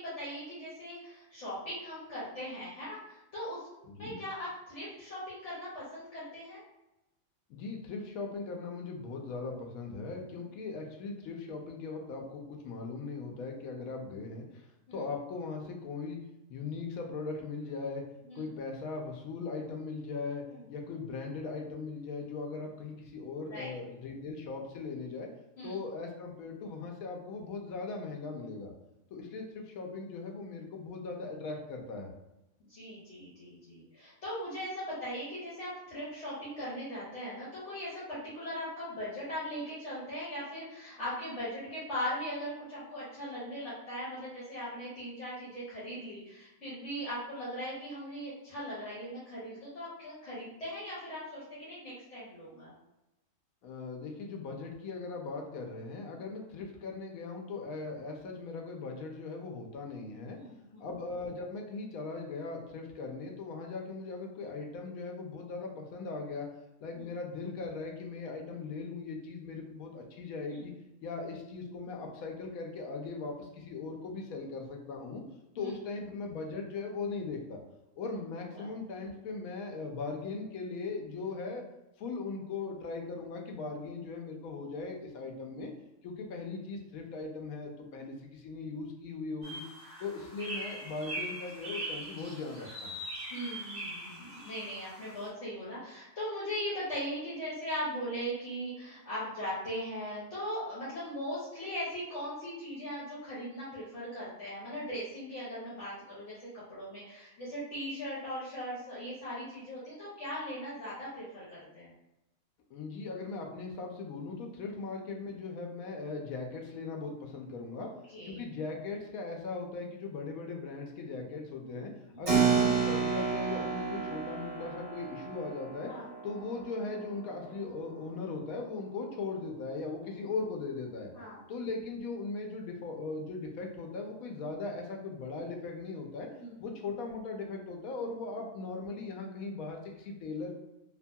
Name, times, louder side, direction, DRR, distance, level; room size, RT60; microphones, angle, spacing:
voice 1, 0.0-6.6 14.9-15.0 18.2-18.4 20.5-20.6 23.5-23.7 25.6-25.8 32.7-52.7 56.1-56.2 60.3-60.9 66.9-67.1 70.5-70.7 75.5-75.7 78.5-78.6 93.3-106.4 106.7-111.9 117.7-117.9 118.1-118.4 121.6-122.2 124.0-124.2 125.9-126.1 130.2-130.3 131.1-131.4 136.3-136.6, equal, 60° left, -10 dB, 1.2 m, -39 dB
voice 2, 7.5-14.7 14.9-16.2 16.5-18.0 18.3-20.4 20.7-25.3 25.6-28.7 29.1-32.1 53.6-60.4 60.8-66.5 66.8-70.7 71.0-75.2 75.6-77.6 78.0-81.6 82.0-85.7 86.0-89.6 90.0-93.0 112.7-117.9 118.2-125.9 126.2-131.1 131.5-136.3 136.6-140.5, left 4 dB, 85° left, 2 dB, 1.0 m, -39 dB
Birds Chirps, 89.4-95.3, right 1 dB, 35° right, 1.4 m, -41 dB
Keyboard (musical), 122.3-128.3, right 6 dB, 55° right, 1.3 m, -32 dB
2.9 x 2.6 x 2.2 m, 0.95 s
omnidirectional pair, 1.4 m